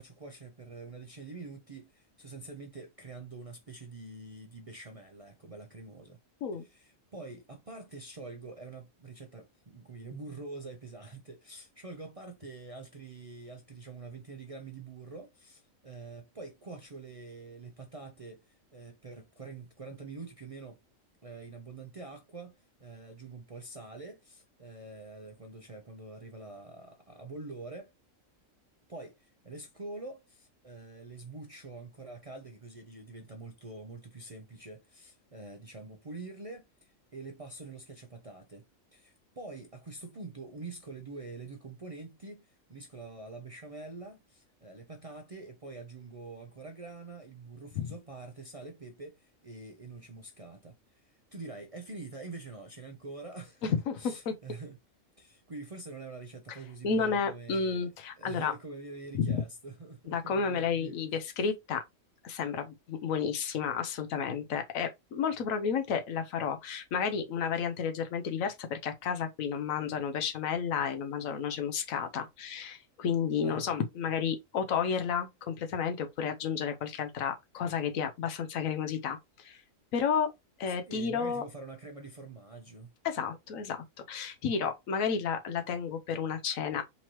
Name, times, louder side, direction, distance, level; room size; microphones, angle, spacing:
voice 1, 0.0-6.2 6.6-20.8 21.2-27.9 28.9-38.6 38.9-54.8 55.2-57.9 58.2-61.4 73.4-73.8 80.9-82.9, right 3 dB, 40° right, 0.5 m, -46 dB
voice 2, 53.6-54.3 56.8-58.5 59.2-59.4 60.1-61.8 62.2-79.6 79.9-80.3 80.6-81.4 83.0-86.8, left 6 dB, 80° left, 1.1 m, -32 dB
5.5 x 3.0 x 2.9 m
omnidirectional pair, 1.4 m